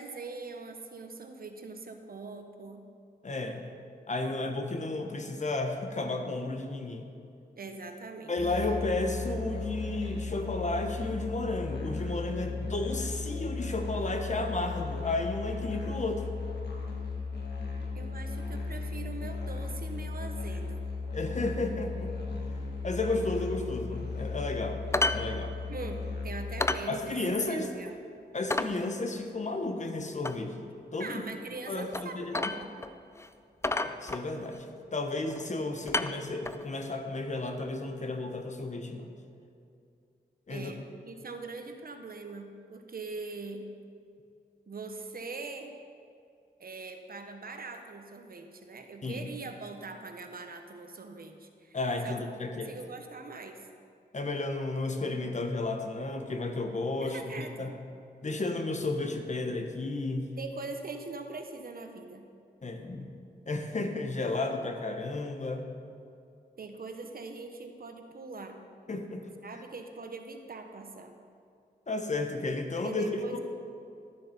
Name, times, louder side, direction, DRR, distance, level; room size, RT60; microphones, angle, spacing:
voice 1, 0.0-2.9 7.6-8.4 17.9-20.9 25.7-27.2 27.5-28.0 31.0-32.9 40.5-43.7 44.7-45.7 46.6-51.8 52.0-52.2 52.5-53.6 57.0-57.7 60.4-62.3 66.6-68.6 69.4-71.1 72.8-73.4, right 3 dB, 60° right, 6 dB, 1.0 m, -42 dB
voice 2, 3.2-3.6 4.1-7.1 8.3-16.3 21.1-22.2 22.8-24.8 25.1-25.5 26.9-27.9 28.3-31.2 31.7-32.5 33.8-34.6 34.9-39.1 40.5-40.7 49.0-49.3 51.7-52.7 54.1-57.7 58.2-60.4 62.6-63.1 63.5-65.7 68.9-69.3 71.9-73.0, left 2 dB, 45° left, 5 dB, 1.2 m, -33 dB
Musical instrument, 8.4-26.7, left 3 dB, 70° left, 1.6 m, -36 dB
sound 1, 24.9-25.2 25.5-25.6 26.0-26.1 26.6-26.9 27.3-27.4 27.9-28.0 28.5-28.8 30.2-30.4 31.9-32.1 32.3-32.9 33.2-33.3 33.6-34.6 35.3-35.5 35.9-36.6 37.6-37.7, left 2 dB, 15° left, 0.4 m, -30 dB
12.5 x 7.5 x 5.5 m, 2.4 s
wide cardioid pair, 80°, 18 cm